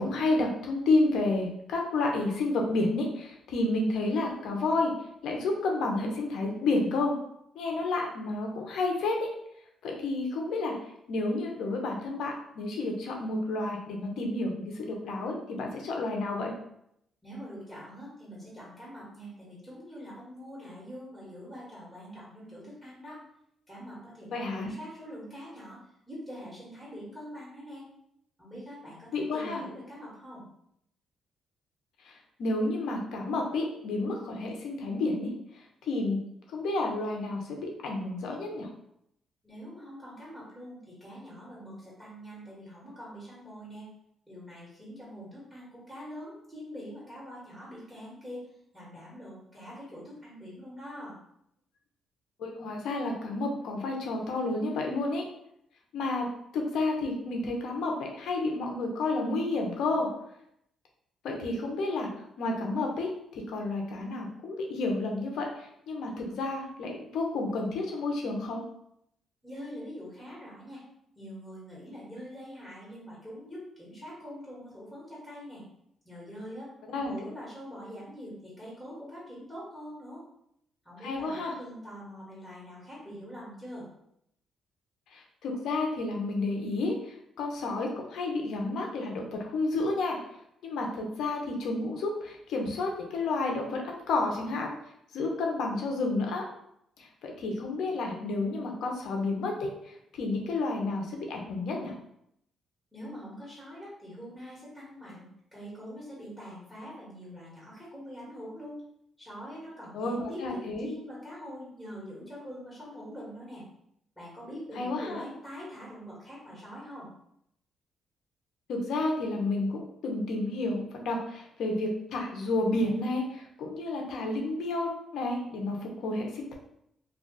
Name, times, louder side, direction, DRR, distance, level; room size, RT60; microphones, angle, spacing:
voice 1, 0.0-4.9 5.2-7.1 7.5-9.3 9.8-10.8 11.1-16.5 24.3-24.7 29.1-29.6 32.0-32.1 32.4-35.3 35.8-36.2 36.5-38.7 52.4-55.2 55.9-56.3 56.5-60.1 61.2-62.1 62.4-68.6 76.9-77.1 81.0-81.5 85.1-90.2 90.6-94.7 95.1-96.4 97.0-101.9 109.9-110.9 114.7-115.2 118.7-126.5, left 2 dB, 75° left, 1 dB, 0.7 m, -30 dB
voice 2, 17.2-23.2 23.7-25.8 26.1-27.8 28.4-30.4 39.4-43.9 44.3-48.4 48.7-51.2 69.4-70.8 71.2-75.6 76.0-76.7 77.0-80.2 80.8-83.9 102.9-108.8 109.2-113.6 114.2-117.1, equal, ahead, -8 dB, 1.5 m, -44 dB
2.4 x 2.3 x 3.8 m, 0.74 s
cardioid pair, 90°, 0 cm